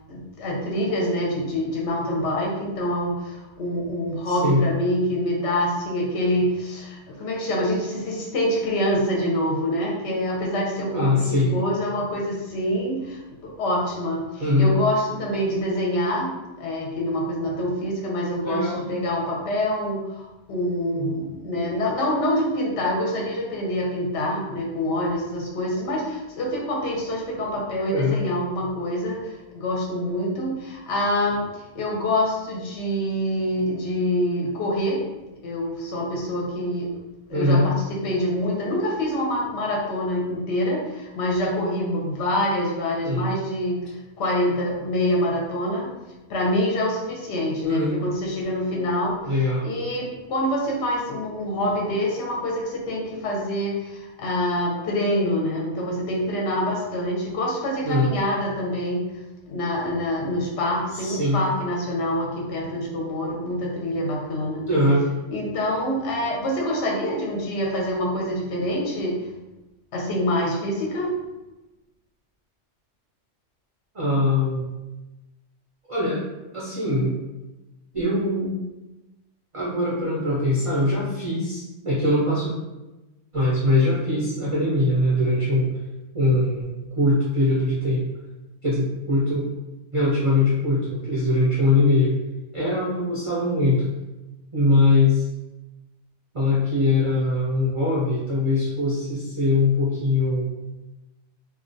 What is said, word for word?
É, trilhas, né, de de de mountain bike, então é um um um hobby Sim. pra mim que me dá, assim, aquele como é que chama? A gente se se sente criança de novo, né, que apesar de ser um pouco Ah, sim. perigoso, é uma coisa, assim, ótima. Eu Uhum. gosto também de desenhar, eh, que não é uma coisa não é tão física, mas eu gosto de Legal. pegar um papel, um Uhum. né, não não não de pintar, eu gostaria de aprender a pintar, né, com óleo, essas coisas, mas eu fico contente só de pegar um papel e Hã. desenhar alguma coisa, gosto muito. Ah, eu gosto de de correr, eu sou uma pessoa que eu já Uhum. participei de muita nunca fiz uma ma maratona inteira, mas já corri várias, várias, mais Hum. de quarenta meia maratona, pra mim já é o suficiente, né, porque Hum. quando você chega no final Legal. e quando você faz um um hobby desse, é uma coisa que você tem que fazer, ah, treino, né, então você tem que treinar bastante. Gosto de fazer Hum. caminhada também na na nos parques, tem muito Sim. parque nacional aqui perto de onde eu moro, muita trilha bacana. Aham. Então, eh, você gostaria de um dia fazer uma coisa diferente, assim, mais física? Hã. Olha, assim, eu agora parando pra pensar, eu já fiz, é que eu não faço mais, mas já fiz academia, né, durante um um curto período de tempo. Quer dizer, curto, relativamente curto, eu fiz durante um ano e meio. Era algo que eu gostava muito, mas falar que era um hobby, talvez fosse ser um pouquinho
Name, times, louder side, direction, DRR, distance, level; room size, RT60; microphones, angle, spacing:
voice 1, 0.1-16.3 16.6-35.0 35.4-36.9 37.3-43.9 44.2-45.9 46.3-49.2 49.6-59.1 59.5-64.7 65.3-69.2 69.9-71.1, left 1 dB, 70° left, -2 dB, 0.8 m, -26 dB
voice 2, 4.3-4.6 10.9-11.5 14.4-14.7 18.4-18.9 20.9-21.2 27.9-28.2 37.3-37.7 43.0-43.3 47.6-48.0 49.3-49.6 57.8-58.1 60.9-61.4 64.7-65.0 73.9-74.7 75.9-76.2 76.5-77.2 77.9-78.6 79.5-82.5 83.3-85.7 86.1-88.0 88.6-89.5 89.9-92.1 92.5-93.8 94.5-95.2 96.3-100.5, left 2 dB, 45° right, -8 dB, 0.4 m, -22 dB
2.3 x 2.1 x 2.6 m, 1.0 s
omnidirectional pair, 1.3 m